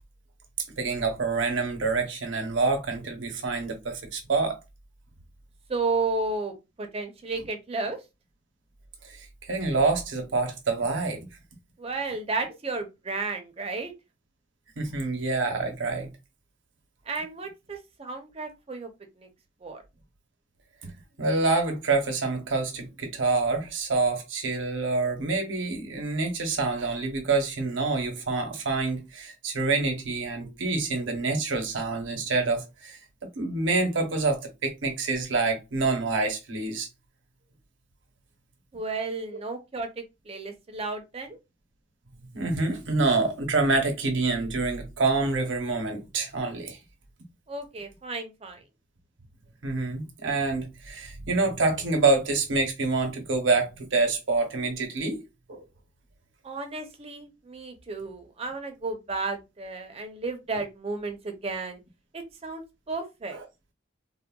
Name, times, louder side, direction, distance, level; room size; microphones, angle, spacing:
voice 1, 0.8-4.6 9.0-11.3 14.8-16.1 21.2-33.0 33.3-36.9 42.3-46.8 49.6-55.2 55.5-55.6 63.3-63.4, right 3 dB, 80° right, 0.8 m, -27 dB
voice 2, 5.7-8.0 11.8-13.9 17.1-18.9 19.2-19.3 19.6-19.8 38.7-41.4 47.5-48.6 56.4-61.8 62.1-63.4, right 3 dB, 30° right, 0.5 m, -33 dB
3.7 x 2.1 x 2.2 m
head